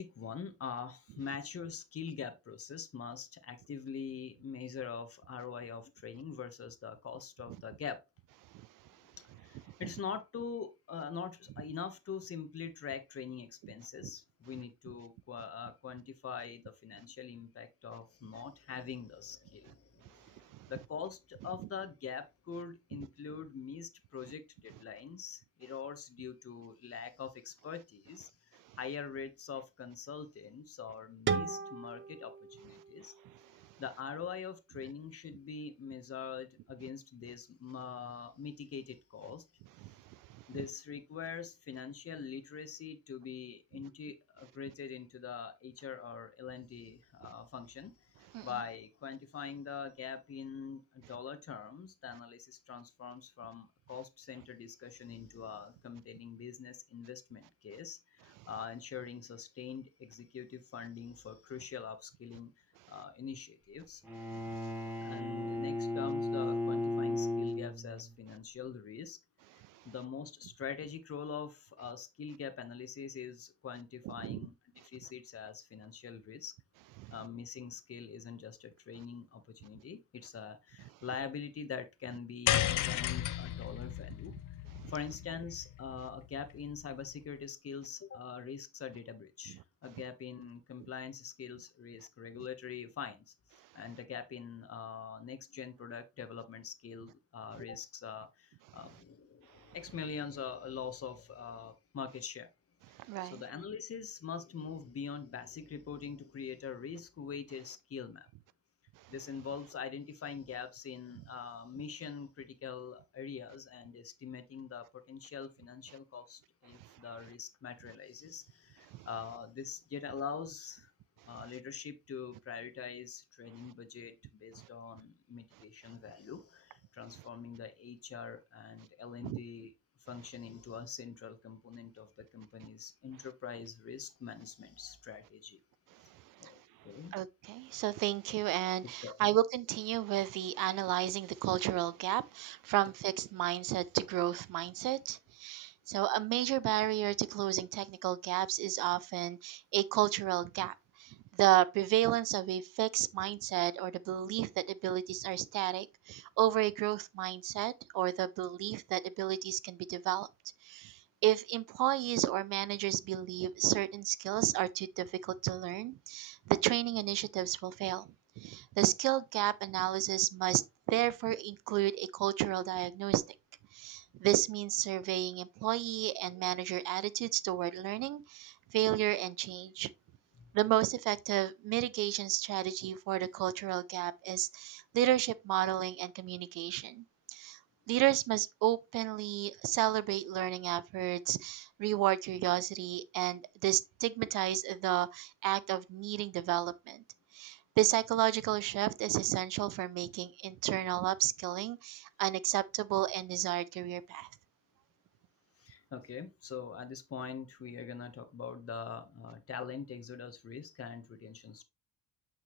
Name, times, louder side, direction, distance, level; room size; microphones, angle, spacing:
voice 1, 0.0-8.0 9.0-32.3 32.6-33.2 33.8-39.4 40.5-62.5 62.9-64.0 65.0-69.2 69.8-76.6 77.1-84.3 84.9-102.5 103.2-108.3 109.1-120.9 121.2-129.7 130.1-135.6 136.4-136.6 136.8-137.2 138.3-138.4 139.0-139.4 180.4-180.5 205.6-211.6, left 7 dB, 45° left, 1.3 m, -44 dB
sound 1, 31.3-34.1, right 6 dB, 35° right, 0.8 m, -38 dB
Bowed string instrument, 64.0-68.2, left 2 dB, 5° right, 1.7 m, -35 dB
voice 2, 74.1-74.4 77.0-77.1 84.8-84.9 103.1-103.4 118.9-119.0 124.6-124.7 129.2-129.4 136.4-136.5 137.1-150.7 151.0-160.3 160.6-168.1 168.4-170.6 170.9-173.2 173.7-179.9 180.5-187.6 187.9-197.0 197.3-204.3, right 15 dB, 70° right, 0.6 m, -32 dB
sound 2, 82.5-86.8, left 13 dB, 65° left, 0.7 m, -34 dB
8.4 x 4.0 x 3.1 m
supercardioid pair, 80°, 33 cm